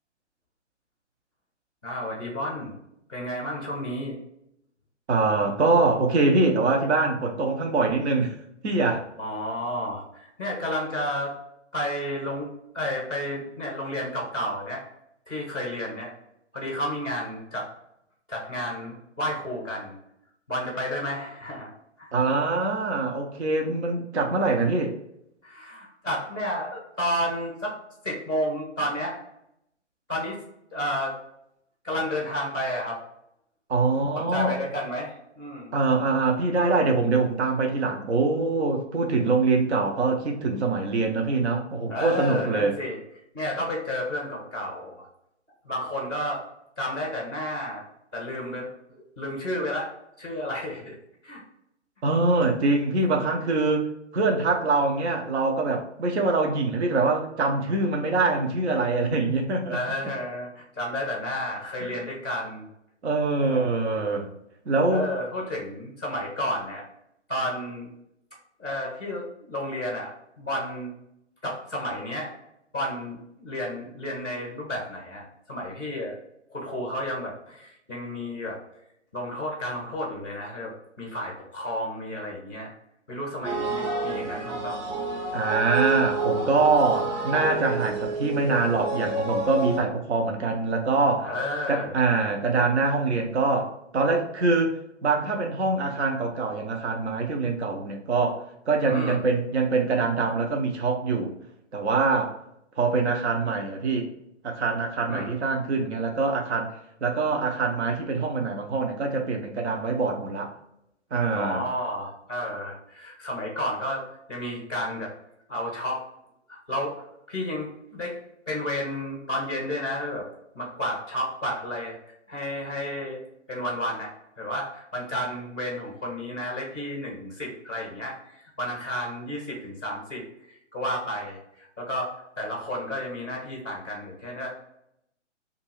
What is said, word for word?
อ่าสวัสดีบอนเป็นไงบ้างช่วงนี้เอ่อก็โอเคพี่แต่ว่าที่บ้านฝนตกค่อนข้างบ่อยนิดนึงพี่อ่ะอ๋อเนี่ยกำลังจะไปลงเอ้ยไปเนี่ยโรงเรียนเก่าๆเนี่ยที่เคยเรียนเนี่ยพอดีเขามีงานจัดจัดงานไหว้ครูกันบอลจะไปด้วยไหม อ่าโอเคมันจัดเมื่อไหร่นะพี่จัดเนี่ยตอนสักสิบโมงตอนเนี้ยตอนนี้เอ่อกำลังเดินทางไปอะครับอ๋อสนใจไปด้วยกันไหมอืมอ่าอ่าอ่าพี่ได้ได้เดี๋ยวผมเดี๋ยวผมตามไปทีหลังโอ้พูดถึงโรงเรียนเก่าก็คิดถึงสมัยเรียนนะพี่นะโอ้โหเออโคตรสนุกเลยนั่นสิเนี่ยก็ไปเจอเพื่อนเก่าๆ บางคนก็จำได้แต่หน้าแต่ลืมไปลืมชื่อไปละชื่ออะไร เออจริงพี่บางครั้งคือเพื่อนทักเราเงี้ยเราก็แบบไม่ใช่ว่าเราหยิ่งนะพี่แต่แบบว่าจำชื่อมันไม่ได้มันชื่ออะไรอะไรอย่างเงี้ย เออจำได้แต่หน้าเคยเรียนด้วยกันเเออออแล้วเออพูดถึงสมัยก่อนเนี่ยตอนเอ่อที่โรงเรียนอ่ะบอลกับสมัยเนี้ยบอลเรียนเรียนในรูปแบบไหนอ่ะสมัยพี่อะคุณครูเขายังแบบยังมีแบบลงโทษการลงโทษอยู่เลยนะแบบมีฝ่ายปกครองมีอะไรอย่างเงี้ยไม่รู้สมัยนี้มีมีอย่างนั้นหรือเปล่าอ่าผมก็น่าจะห่างกับที่ไม่นานหรอกอย่างของผมก็มีฝ่ายปกครองเหมือนกันแล้วก็เกระอออ่ากระดานหน้าห้องเรียนก็ตอนแรกคือบางถ้าเป็นห้องอาคารเก่าๆอย่างอาคารไม้ที่โรงเรียนเก่าผมเนี่ยก็ก็ยังอืมยังเป็นยังเป็นกระดานดำแล้วก็มีช็อคอยู่แต่ว่าพอเป็นอาคารใหม่อะพี่อาคารอาคารใหม่อืมที่สร้างขึ้นเงี้ยแล้วก็อาคารแล้วก็อาคารไม้ที่เป็นห้องใหม่ๆบางห้องเนี่ยก็จะเปลี่ยนเป็นกระดานไว้บอร์ดหมดละอ่า อ๋อเออสมัยก่อนก็ยังมีการแบบเอาช็อคเราพี่ยังได้เป็นเวรตอนเย็นด้วยนะแบบมากวาดช็อคกวาดอะไรให้ให้เป็นวันๆน่ะแบบว่าวันจันทร์เวรของคนนี้นะเลขที่หนึ่งถึงสิบอะไรอย่างเงี้ยวันอังคารยี่สิบถึงสามสิบก็ว่าไปแล้วก็แต่ละคนก็จะมีหน้าที่ต่างกันอยู่แค่นั้น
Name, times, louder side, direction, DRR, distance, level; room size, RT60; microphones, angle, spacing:
voice 1, 1.8-2.7 3.1-4.2 9.2-11.3 11.7-14.8 15.3-16.1 16.5-17.7 18.3-20.0 20.5-21.7 22.0-22.1 25.4-27.8 28.0-29.2 30.1-30.4 30.7-31.1 31.8-33.0 34.1-35.8 41.9-43.0 43.3-45.1 45.6-46.4 46.8-47.8 48.1-49.9 50.2-50.9 51.2-51.4 59.7-62.7 63.4-63.7 64.9-66.8 67.3-67.9 68.6-70.9 71.4-72.4 72.7-76.2 76.5-78.6 79.1-82.7 83.1-84.9 91.2-92.0 98.8-99.3 105.1-105.3 111.3-114.0 114.3-115.1 115.5-116.0 116.5-118.1 118.5-120.3 120.5-123.2 123.5-134.5, equal, 5° right, -12 dB, 0.4 m, -31 dB
voice 2, 5.1-8.3 8.6-9.0 22.1-24.9 33.7-34.6 35.7-42.7 52.0-53.9 54.1-59.8 61.8-61.9 63.0-64.3 64.7-65.1 85.3-91.3 91.7-101.3 101.7-102.3 102.8-104.1 104.4-106.7 107.0-110.5 111.1-111.6, right 3 dB, 65° right, 2 dB, 0.8 m, -24 dB
sound 1, 83.4-89.8, right 3 dB, 85° right, 1.4 m, -29 dB
2.6 x 2.6 x 3.0 m, 0.76 s
figure-of-eight pair, 140°, 36 cm